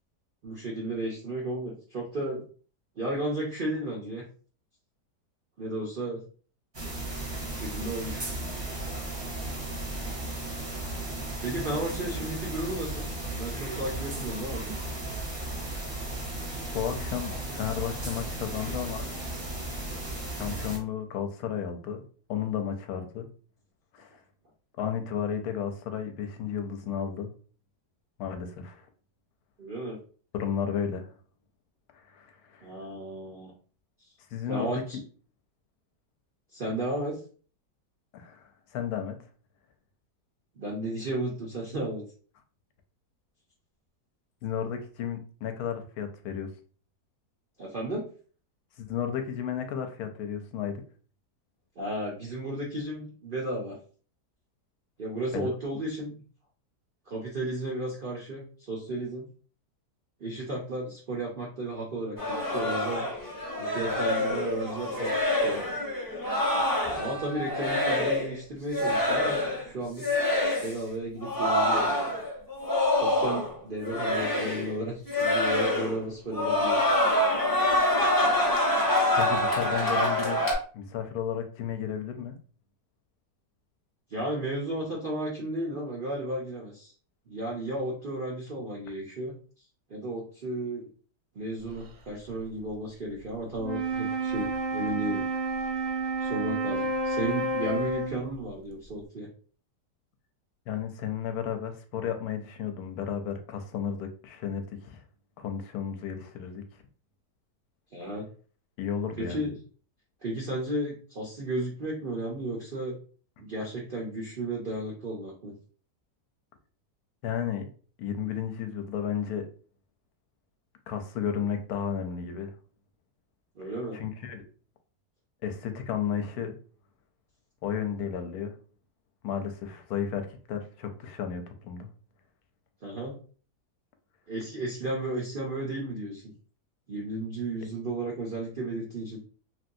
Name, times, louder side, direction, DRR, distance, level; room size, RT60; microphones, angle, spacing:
voice 1, 0.4-2.4 3.0-4.2 5.6-6.2 7.4-8.3 11.4-13.1 13.4-14.6 29.6-30.0 32.6-33.5 34.5-35.0 36.5-37.2 40.6-42.0 47.6-48.0 51.8-53.7 55.0-56.1 57.1-59.2 60.2-63.0 63.6-65.6 67.0-70.0 70.6-72.0 72.9-76.9 84.1-86.9 87.3-89.3 89.9-90.9 91.3-95.2 96.2-99.3 107.9-108.2 109.2-109.6 110.2-113.0 113.4-115.5 123.6-124.0 132.8-133.1 134.3-136.2 136.9-139.2, right 1 dB, 90° right, -3 dB, 0.4 m, -34 dB
sound 1, 6.7-20.8, right 2 dB, 25° right, 0.6 m, -35 dB
voice 2, 16.7-19.1 20.3-22.0 22.3-23.3 23.9-24.2 24.8-27.3 28.2-28.9 30.3-31.1 31.9-32.7 34.3-35.0 38.1-39.2 44.4-46.5 48.8-50.8 55.3-55.5 79.2-80.5 80.7-82.4 100.7-105.0 105.4-106.6 108.8-109.5 117.2-117.7 118.0-119.5 120.9-122.5 123.9-124.4 125.4-126.6 127.6-128.5 129.2-131.9 137.6-137.7, left 8 dB, 70° left, 7 dB, 1.0 m, -33 dB
sound 2, 62.2-68.3 68.7-69.7 70.0-70.7 71.2-73.6 73.8-74.7 75.1-76.0 76.3-80.5, left 1 dB, 20° left, 0.6 m, -26 dB
Wind instrument woodwind instrument, 93.6-98.4, right 2 dB, 65° right, 0.8 m, -30 dB
3.0 x 2.6 x 2.5 m, 0.41 s
omnidirectional pair, 1.8 m